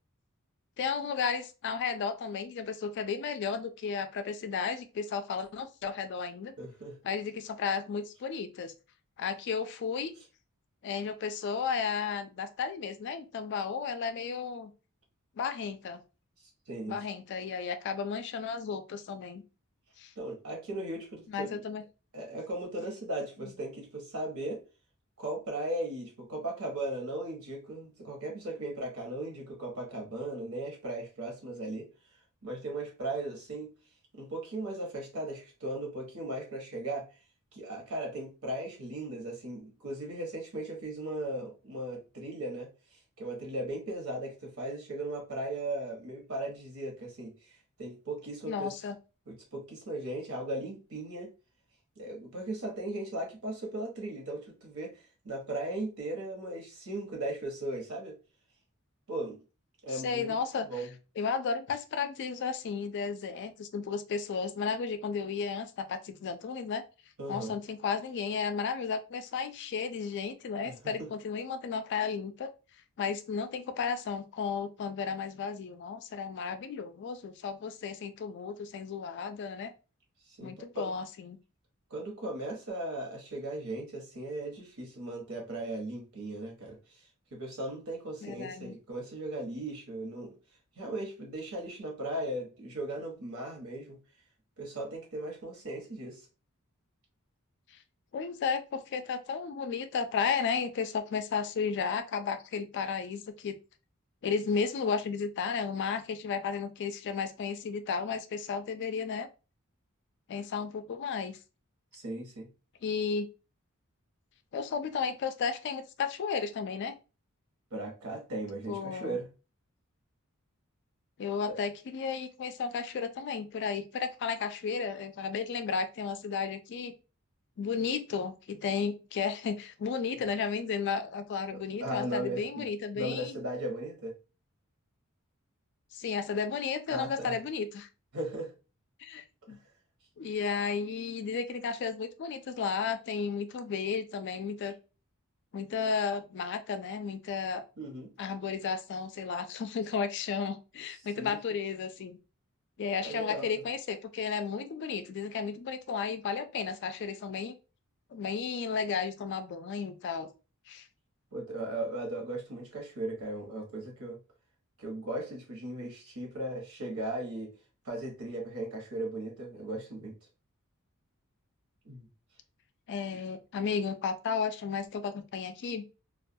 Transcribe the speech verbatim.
Tem alguns lugares ao redor também, que tem uma pessoa que é bem melhor do que a própria cidade, que o pessoal fala não foi ao redor ainda, mas dizem que são praias muito bonitas. A que eu fui, é, de uma pessoa, é a da cidade mesmo, né? Em Tambaú, ela é meio barrenta, Sim. barrenta, e aí acaba manchando as roupas também. Então, aqui no Rio, tipo, Mas eu também. é, é como toda cidade, tipo, você tem que, tipo, saber qual praia ir. Tipo, Copacabana, não indico, qualquer pessoa que vem pra cá não indica Copacabana, nem as praias próximas ali. Mas tem umas praias, assim, um pouquinho mais afastadas, que tu anda um pouquinho mais pra chegar, que, ah, cara, tem praias lindas, assim. Inclusive, recentemente eu fiz uma, uma trilha, né? Que é uma trilha bem pesada que tu faz e chega numa praia meio paradisíaca, assim. Tem pouquíssima pessoa, Nossa, pouquíssima gente, água limpinha. É, porque só tem gente lá que passou pela trilha. Então, tipo, tu vê na praia inteira umas cinco dez pessoas, sabe? Pô, é sei, muito nossa, bom. eu adoro ir para as praias assim, desertos, com poucas pessoas. Maragogi, quando eu ia antes, na parte de Santo Antunes, né? Nossa, não Aham. tinha quase ninguém, era maravilhoso. Aí começou a encher de gente, né? Espero que continue mantendo a praia limpa, mas não tem comparação com quando era mais vazio. Nossa, era maravilhoso, só você, sem tumulto, sem zoada, né? Sim, pô, Muito bom, quando, assim. quando começa a chegar gente, assim, é difícil manter a praia limpinha, né, cara? Porque o pessoal não tem consciência Verdade. e começa a jogar lixo. Não... Realmente, tipo, deixar lixo na praia, jogar no mar mesmo. O pessoal tem que ter mais consciência disso. Pois é, porque tá tão bonita a praia, né? E o pessoal começar a sujar, acabar com aquele paraíso que eles mesmos não gostam de visitar, né? O marketing vai fazendo com que ele seja mais conhecido e tal, mas o pessoal deveria, né, pensar um pouco mais. Sim, sim. E eu soube também que pela cidade tem muitas cachoeiras também, né? Pra cá tem bastante Tipo, cachoeira. eu até queria ir conhecer uma cachoeira também, por aí. Para falar em cachoeira, eu acabei de lembrar que tem uma cidade aqui, Bonito, que tem, que é bonita, né? Já vem dizendo a, a palavra bonita, é Ah, uma o cidade nome, bem bonita, o nome da bem. cidade é bonita? Sim, a cidade é bonita e o nome Ah, da cidade é tá. bonito. E aí, dizem que tem cachoeiras muito bonitas lá, tem muito verde também, muita, muita mata, né? Muita Uhum. arborização, sei lá como é que chama, muita Sim, sim. natureza, assim. E aí, acho É que eu vou legal, querer cara. conhecer, porque ele é muito bonito, dizem que é muito bonito lá e vale a pena, as cachoeiras são bem, bem legais de tomar banho e tal. Pô, eu, eu, eu adoro- eu gosto muito de cachoeira, cara. É uma coisa que eu, que eu gosto tipo, de investir pra chegar e fazer trilha pra chegar em cachoeira bonita. Eu gosto muito. Uhum. É, amigo, o papo tá ótimo, mas tô com a campanha aqui.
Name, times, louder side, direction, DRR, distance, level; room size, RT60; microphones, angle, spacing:
voice 1, 0.8-6.5 7.0-8.7 9.2-10.1 10.8-14.7 15.4-16.0 16.8-19.4 20.0-20.1 21.3-21.8 48.5-49.0 59.9-60.7 61.2-66.8 67.3-72.5 73.0-79.7 80.4-81.4 88.2-88.7 98.1-103.6 104.2-109.3 110.3-111.4 112.8-113.3 114.5-117.0 118.7-119.2 121.2-126.9 127.6-133.4 135.9-137.9 139.0-139.6 140.2-144.7 145.5-147.6 148.2-152.2 152.8-157.6 158.1-160.3 160.7-160.9 172.9-175.8, left 6 dB, 55° left, 9 dB, 0.3 m, -33 dB
voice 2, 6.6-7.0 16.7-17.0 20.2-21.6 22.1-24.6 25.2-31.9 32.4-33.7 34.1-37.0 37.5-42.7 43.2-48.7 49.3-51.3 52.0-55.0 55.2-58.2 59.1-59.4 59.8-60.4 60.7-60.9 67.2-67.6 70.6-71.1 80.3-81.0 81.9-86.8 87.3-90.4 90.8-94.0 94.6-96.2 111.9-112.5 117.7-119.3 121.5-121.6 131.5-132.7 132.9-134.1 136.9-137.4 138.1-138.5 139.5-139.6 147.8-148.1 151.2-151.4 153.0-153.5 161.3-164.2 164.8-167.5 167.8-170.1 171.8-172.1, right 1 dB, 80° right, 1 dB, 1.0 m, -37 dB
2.3 x 2.2 x 2.6 m, 0.32 s
head